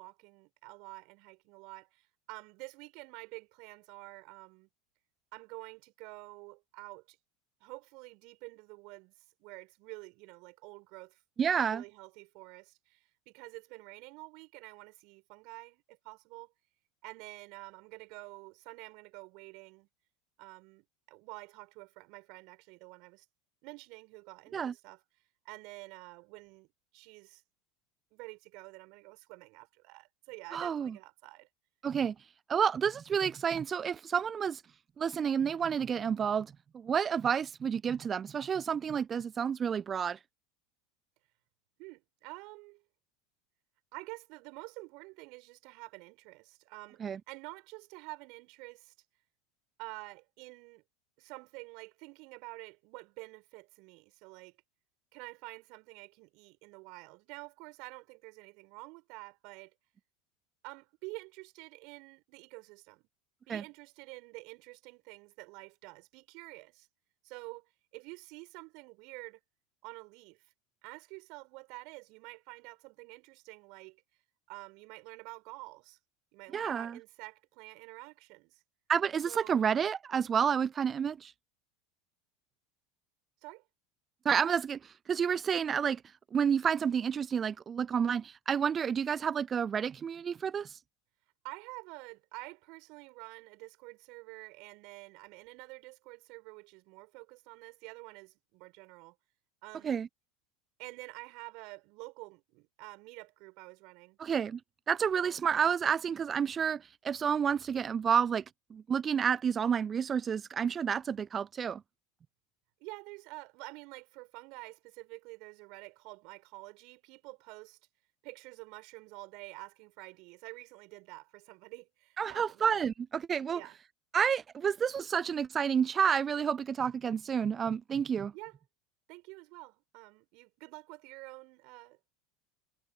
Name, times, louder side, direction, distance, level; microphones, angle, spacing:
voice 1, 0.0-4.7 5.3-7.2 7.6-9.1 9.4-11.2 11.5-16.5 17.0-19.9 20.4-23.3 23.6-25.0 25.4-27.4 28.1-31.5 41.8-42.8 43.9-48.9 49.8-50.8 51.2-54.5 55.1-59.7 60.6-63.1 63.5-66.9 67.2-69.4 69.8-70.5 70.8-74.0 74.5-76.0 76.3-78.6 79.3-79.7 80.1-80.3 83.4-83.6 91.4-99.2 99.6-100.0 100.8-104.2 105.2-105.5 112.8-117.8 118.2-122.7 123.5-123.8 128.3-128.6 129.1-132.0, right 27 dB, 55° right, 7.6 m, -49 dB
voice 2, 11.4-11.8 24.5-24.7 30.5-30.9 31.8-34.6 35.0-36.5 36.8-40.2 47.0-47.2 63.5-63.6 76.5-77.0 78.9-81.3 84.3-86.0 86.3-90.8 99.8-100.1 104.2-104.6 104.9-108.4 108.7-111.8 122.2-123.6 124.1-128.3, right 7 dB, 30° right, 0.3 m, -30 dB
hypercardioid pair, 80°, 0 cm